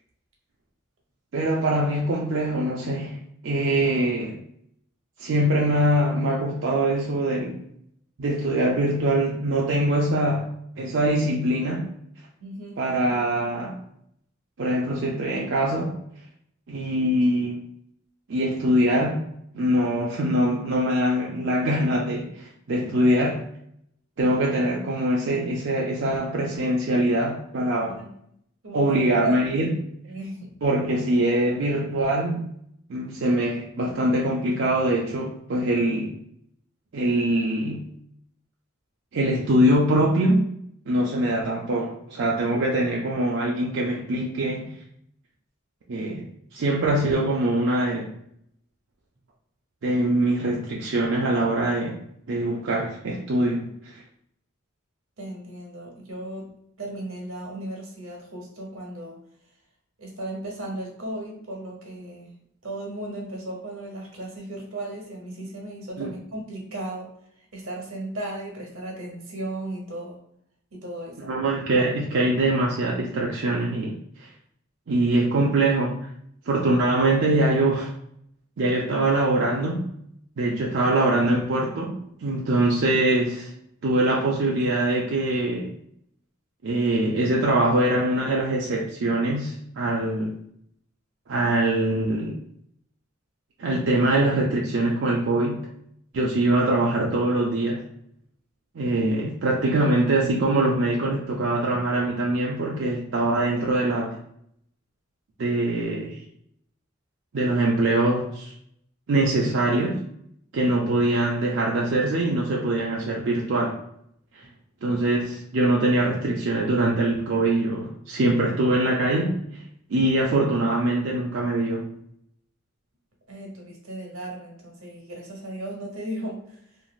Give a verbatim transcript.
pero para mí es complejo, no sé. Eh, siempre me ha, me ha costado eso del, de estudiar virtual. No tengo esa, esa disciplina Ujú. para, por ejemplo, si estoy en casa y, y estudiar, no, no, no me dan las ganas de, de estudiar. Tengo que tener como ese, ese, esa presencialidad para Como obligarme a forzado. ir, porque si es virtual, mm, se me es bastante complicado. De hecho, pues el, el, el estudio propio no se me da tampoco. O sea, tengo que tener como alguien que me explique. eh, siempre ha sido como una de, de mis restricciones a la hora de, de buscar estudio. Te entiendo. Yo terminé la universidad justo cuando estaba empezando el COVID, por lo que todo el mundo empezó con lo de las clases virtuales y a mí sí se me hizo también complicado estar sentada y prestar atención y todo, y todo eso. No, es que, es que hay demasiadas distracciones y, y es complejo. Afortunadamente ya yo, ya yo estaba laborando, de hecho estaba laborando en Puerto, entonces tuve la posibilidad de que eh, ese trabajo era una de las excepciones al, al, al tema de las restricciones con el COVID. Yo sí iba a trabajar todos los días. Eh, prácticamente así como los médicos les tocaba trabajar a mí también porque estaba dentro de las de, de los empleos necesarios que no podían dejar de hacerse y no se podían hacer virtual. Entonces yo no tenía restricciones durante el COVID, yo siempre estuve en la calle y afortunadamente nunca me dio. Eh, tuviste de largo entonces y gracias a Dios no te dio.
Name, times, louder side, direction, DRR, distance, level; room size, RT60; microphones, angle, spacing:
voice 1, 1.3-3.2 3.4-4.4 5.2-7.6 8.2-10.5 10.8-11.9 12.8-13.8 14.6-16.0 16.7-17.6 18.3-19.2 19.5-23.4 24.2-28.0 28.7-29.7 30.6-32.5 32.9-36.1 36.9-37.8 39.1-40.5 40.9-44.8 45.9-48.1 49.8-52.0 52.3-54.0 66.0-66.1 71.3-74.3 74.9-76.0 76.5-77.9 78.6-79.9 80.4-83.5 83.8-85.7 86.6-90.4 91.3-92.4 93.6-95.7 96.1-97.8 98.7-104.2 105.4-106.2 107.3-108.5 109.1-110.0 110.5-113.8 114.8-119.6 119.9-121.9, right 1 dB, 60° right, -3 dB, 0.4 m, -23 dB
voice 2, 12.4-12.9 27.8-28.1 28.6-29.4 30.0-30.6 55.2-59.2 60.0-62.3 62.6-67.1 67.5-70.2 70.7-71.3 80.5-80.8 123.3-126.6, right 1 dB, 85° right, -1 dB, 1.0 m, -35 dB
3.1 x 2.5 x 2.3 m, 0.70 s
head